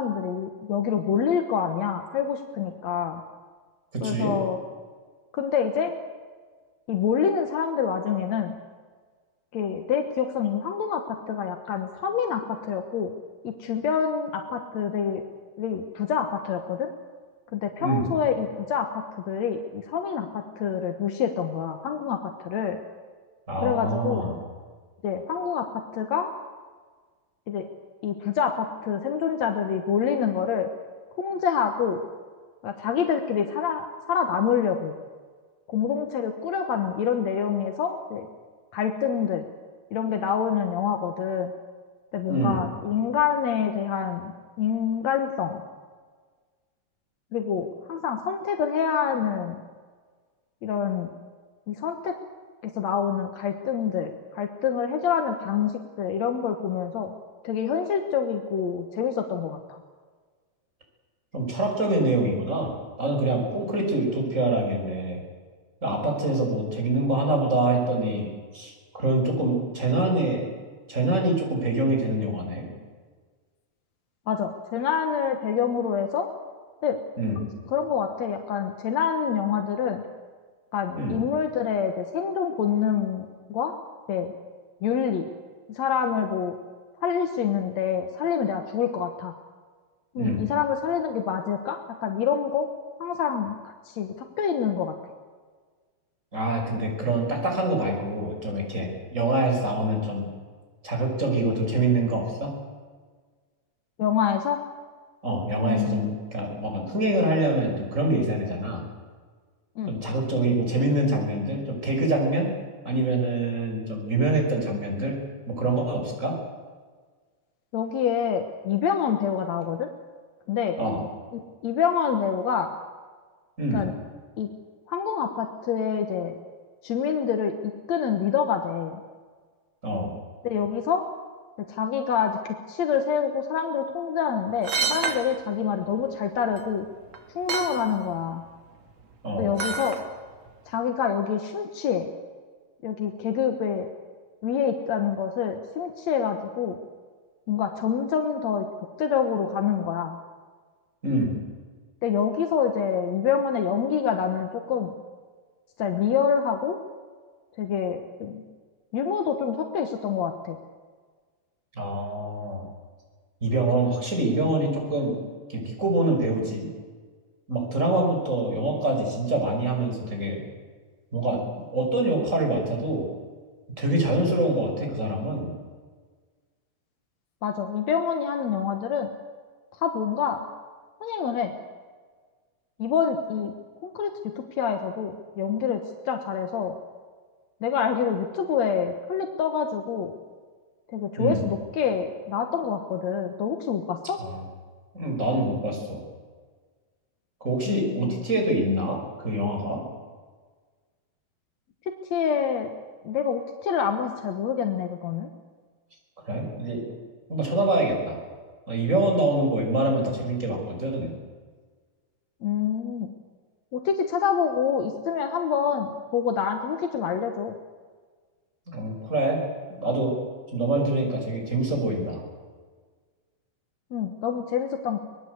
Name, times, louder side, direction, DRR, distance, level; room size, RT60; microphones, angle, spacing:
voice 1, 0.0-3.2 4.0-4.6 5.3-6.0 6.9-8.5 9.5-13.1 13.4-15.2 15.6-16.9 17.5-22.8 23.6-24.3 25.0-26.3 27.5-27.7 28.0-30.7 31.2-32.0 32.6-34.9 35.7-38.3 38.7-39.5 39.9-41.5 42.1-44.3 44.6-45.6 47.3-49.6 50.6-51.1 51.7-52.1 52.6-57.1 57.4-59.8 74.3-76.3 76.8-77.0 77.7-80.0 80.7-83.7 84.1-84.3 84.8-85.3 85.7-86.6 87.0-89.3 90.1-92.7 93.0-93.6 93.9-94.9 104.0-104.6 105.5-106.2 109.8-109.9 117.7-119.9 120.5-120.8 121.3-122.7 123.7-123.9 124.4-124.5 124.9-126.4 126.8-129.0 130.4-131.1 131.6-136.9 137.4-138.4 139.4-140.0 140.7-142.1 142.8-143.9 144.4-146.8 147.5-148.7 149.0-150.2 152.0-154.9 155.8-156.8 157.6-158.4 158.9-160.6 177.4-179.1 179.7-180.5 181.0-181.6 182.8-183.5 183.8-185.8 186.1-186.8 187.6-190.1 190.9-194.2 197.7-198.3 202.1-202.7 203.0-205.3 212.4-213.1 213.7-217.5 223.9-225.0, left 8 dB, 70° left, 5 dB, 2.6 m, -26 dB
voice 2, 3.9-4.4 17.8-18.1 23.5-24.4 42.3-42.6 61.3-65.2 65.8-70.5 70.9-72.7 77.2-77.4 81.0-81.2 90.2-90.4 96.3-100.3 100.8-102.5 105.2-108.8 109.8-112.5 112.8-115.2 115.5-116.4 120.8-121.0 123.6-123.8 129.8-130.1 139.2-139.6 151.0-151.4 161.8-162.7 163.4-165.2 165.5-166.7 167.5-170.5 171.1-173.1 173.8-175.5 191.2-191.4 194.2-194.4 194.9-196.0 197.4-199.8 206.3-206.8 207.3-208.2 208.7-211.1 218.7-219.4 219.8-220.1 220.5-222.2, right 2 dB, 25° right, 2 dB, 6.0 m, -25 dB
sound 1, 134.6-135.2 136.5-136.6 137.1-137.2 137.5-137.7 139.6-140.0 140.5-140.6, right 5 dB, 60° right, 3.2 m, -27 dB
25.5 x 19.5 x 8.0 m, 1.5 s
omnidirectional pair, 3.3 m